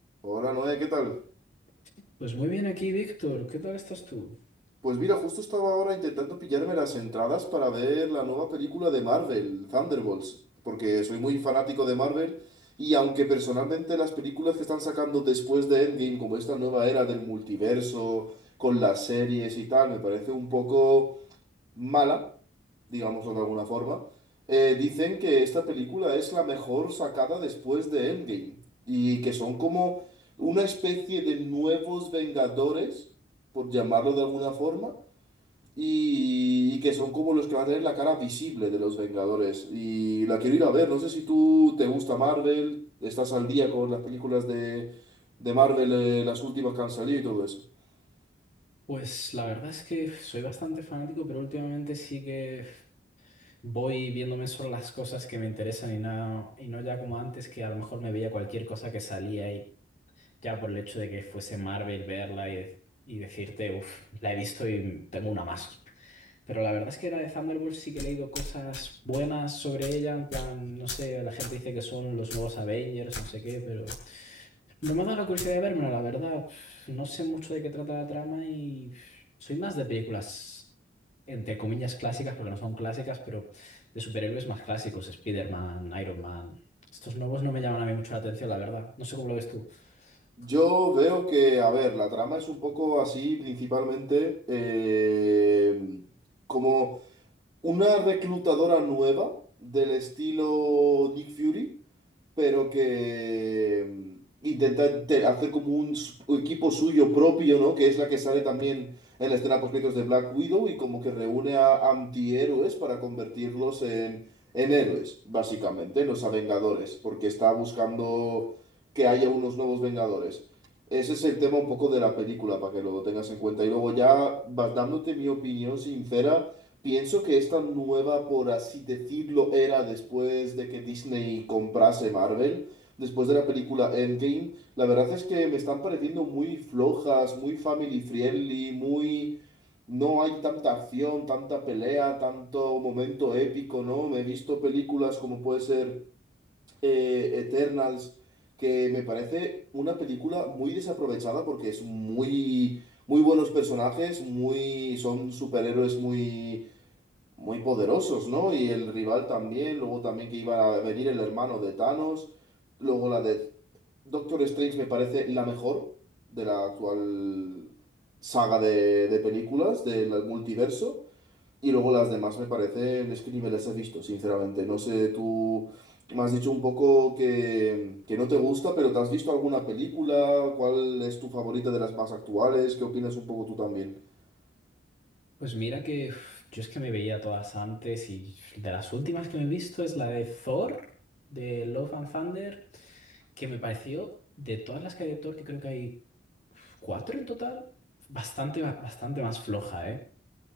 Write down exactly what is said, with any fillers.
Hola, Noé, ¿qué tal? Pues muy bien aquí, Víctor. ¿Qué tal estás tú? Pues mira, justo estaba ahora intentando pillarme las entradas para ver la nueva película de Marvel, Thunderbolts, porque soy muy fanático de Marvel y aunque personalmente las películas que están sacando después de Endgame, como esta nueva era del multiverso, con las series y tal, me parece un poco mala, digámoslo de alguna forma, eh, dicen que esta película es la mejor sacada después de Endgame y que son como una especie de nuevos Vengadores, por llamarlo de alguna forma, y, y que son como los que van a tener la cara visible de los Vengadores. Y la quiero ir a ver, no sé si tú te gusta Marvel, estás al día con las películas de, de Marvel, eh, las últimas que han salido y todo eso. Pues la verdad es que soy bastante fanático, pero últimamente sí que voy viéndome solo las cosas que me interesan y no, y no ya como antes, que a lo mejor me veía cualquier cosa que salía y ya por el hecho de que fuese Marvel verla y, y decirte, uff, la he visto y tengo una más. Pero la verdad es que la de Thunderbolt sí que he leído cosas buenas sobre ella, en plan, no sé, la gente dice que son los nuevos Avengers, no sé qué, pero no me ha dado la curiosidad de verme, la verdad. No sé mucho de qué trata la trama y soy más de películas, entre comillas, clásicas, porque no son clásicas, pero de superhéroes más clásicos, Spider-Man, Iron Man. Estos nuevos no me llaman a mí mucho la atención, la verdad. No sé cómo lo ves tú. Yo veo que, a ver, la trama es un poco así, principalmente, eh, como una reclutadora nueva del estilo Nick Fury, pero que mm, intenta te- hacer como un s- equipo suyo propio, ¿no? Que es la que sale también en la escena post de Black Widow y como que reúne a antihéroes para convertirlos en, en héroes, básicamente, los Vengadores, porque está buscando que haya unos nuevos Vengadores. Ese es el tema un poco de la película, para que lo tengas en cuenta. Y luego ya, vas dándote mi opinión sincera, pienso que esta nueva, por así decirlo, era después de que Disney comprase Marvel, después de la película Endgame, la verdad es que me están pareciendo muy flojas, muy family friendly, muy... No hay tanta acción, tanta pelea, tanto momento épico, ¿no? Me he visto películas como puede ser eh, Eternals, que me parece una película muy desaprovechada porque es muy, muy buenos personajes, muy, son superhéroes muy, muy poderosos, ¿no? Y el rival también, luego también que iba a venir el hermano de Thanos, luego la de Doctor Strange me parece la mejor de la actual saga de, de películas del multiverso. Y luego las demás me parecen, es que ni me las he visto, sinceramente. No sé, tú me has dicho un poco que, que no te gusta, pero ¿te has visto alguna película? ¿Cuál es tu favorita de las más actuales? ¿Qué opinas un poco tú también? Pues mira que uf, yo es que me veía todas antes y de las últimas que me he visto es la de Thor, de Love and Thunder, que me pareció, de todas las que hay de Thor, que creo que hay cuatro en total, bastante, bastante más floja, ¿eh?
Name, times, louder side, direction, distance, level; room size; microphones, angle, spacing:
voice 1, 0.2-1.2 4.8-10.4 10.7-12.4 12.8-18.3 18.6-21.1 21.8-22.2 22.9-24.0 24.5-28.6 28.9-30.0 30.4-33.0 33.5-34.9 35.8-44.9 45.4-47.6 90.4-96.0 96.5-96.9 97.6-99.3 99.6-101.7 102.4-108.9 109.2-114.2 114.5-118.5 119.0-120.4 120.9-126.5 126.8-132.6 133.0-134.5 134.8-139.3 139.9-146.0 146.8-148.1 148.6-152.8 153.1-156.6 157.4-162.2 162.8-163.5 164.1-165.9 166.3-167.7 168.2-171.0 171.6-175.7 176.1-183.9, right 1 dB, 20° right, 3.6 m, -26 dB
voice 2, 2.2-4.4 48.9-52.8 53.2-59.6 60.2-62.7 63.1-74.5 74.8-80.6 81.3-86.5 87.0-90.2 185.4-190.8 191.3-194.1 194.4-195.9 196.5-197.6 198.1-200.0, equal, 40° left, 4.1 m, -34 dB
sound 1, 68.0-68.8 69.1-69.3 69.8-70.0 70.3-70.5 70.9-71.1 71.4-71.6 72.3-72.6 73.1-73.6 73.9-74.0 74.8-75.5, left 2 dB, 80° left, 3.6 m, -38 dB
22.5 x 7.7 x 5.7 m
head